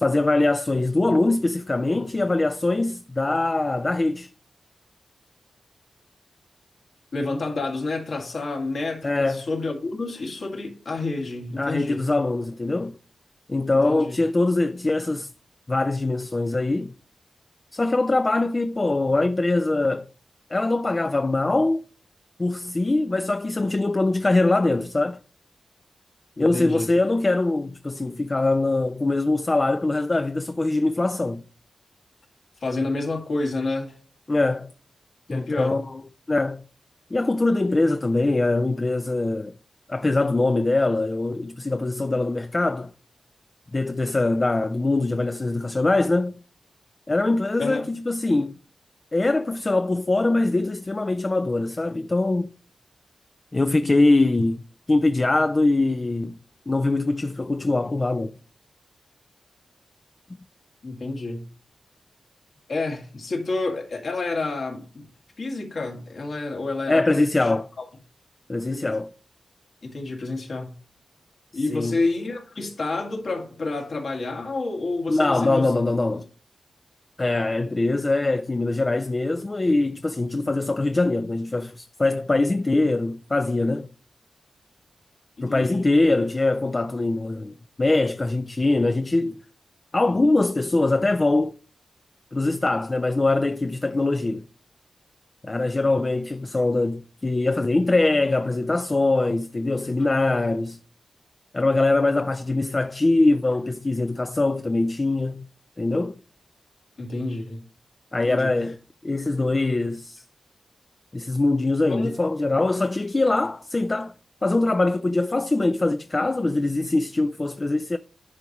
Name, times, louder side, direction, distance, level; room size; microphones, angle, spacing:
voice 1, 0.0-4.3 9.0-9.5 11.6-13.0 13.5-15.3 15.7-16.9 17.7-20.1 20.5-21.8 22.4-25.2 26.4-31.4 34.3-34.7 35.3-36.0 36.3-36.6 37.1-39.6 39.9-42.9 43.7-46.3 47.1-48.6 49.1-52.5 53.5-54.6 54.9-56.4 56.7-58.3 66.9-67.7 68.5-69.1 71.7-72.0 75.1-76.3 77.2-83.9 85.4-89.4 89.9-91.5 92.3-94.5 95.4-100.8 101.5-105.5 105.8-106.2 108.1-108.8 109.0-110.2 111.1-114.1 114.4-118.0, left 2 dB, 30° left, 0.3 m, -22 dB
voice 2, 7.1-12.0 13.7-14.2 26.4-26.9 32.6-33.9 35.3-35.8 47.6-47.9 60.8-61.4 62.7-65.1 65.4-67.9 68.7-68.9 69.8-70.7 71.5-75.7 76.1-76.2 78.2-78.3 85.4-85.9 107.0-107.6 108.2-108.5 111.9-112.1, left 3 dB, 60° left, 2.0 m, -29 dB
11.0 x 4.7 x 2.9 m
wide cardioid pair, 110°, 0 cm